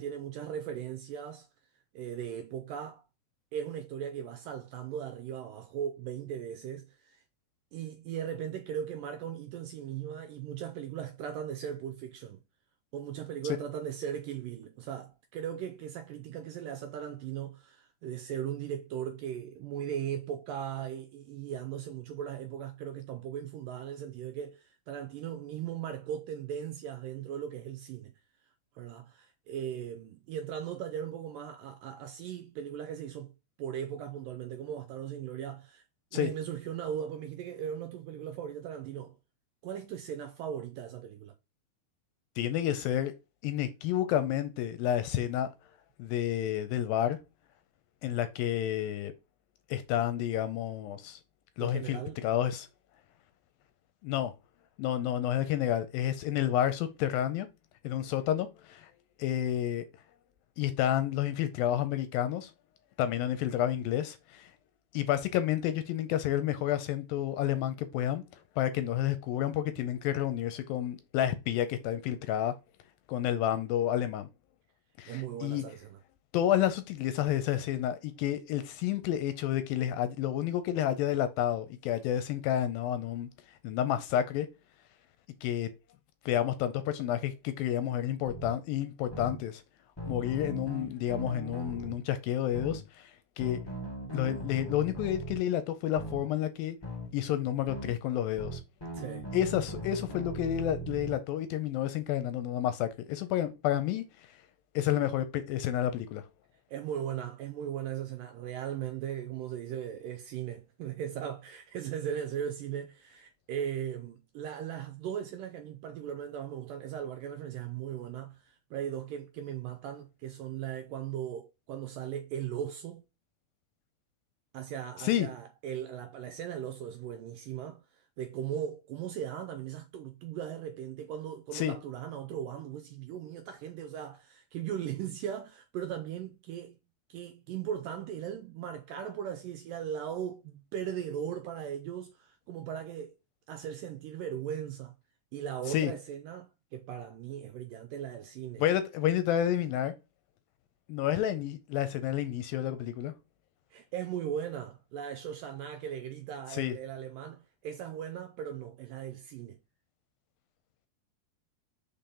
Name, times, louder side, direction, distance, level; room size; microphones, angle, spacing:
voice 1, 0.0-1.5 1.9-3.0 3.5-7.2 7.7-12.4 12.9-28.2 28.8-33.3 33.6-35.8 36.1-39.2 39.6-41.3 51.6-52.2 75.1-76.0 99.0-99.3 106.7-123.1 124.5-136.8 137.1-143.2 143.5-144.9 145.3-148.7 153.7-159.6, right 9 dB, 85° right, 1.9 m, -38 dB
voice 2, 42.4-43.1 43.4-45.5 46.0-47.2 48.0-49.1 49.7-51.2 51.6-52.7 54.0-54.3 54.8-57.5 57.8-58.9 59.2-59.9 60.6-62.5 63.0-64.5 64.9-68.2 68.6-72.5 73.1-74.3 75.0-75.6 76.3-83.3 83.6-84.5 85.4-85.7 86.3-89.6 90.1-93.1 93.4-93.6 94.1-96.8 97.1-98.6 99.3-104.0 104.8-106.2 125.0-125.3 131.5-131.7 145.7-145.9 148.6-149.9 150.9-153.1 156.5-156.8, left 11 dB, 80° left, 2.2 m, -30 dB
sound 1, 88.3-88.5 89.1-89.4 90.0-91.9 92.5-92.8 93.4-95.4 96.0-96.2 96.8-97.1 97.7-97.9 98.4-101.2, right 1 dB, 30° left, 0.4 m, -39 dB
5.3 x 4.4 x 5.4 m
omnidirectional pair, 4.5 m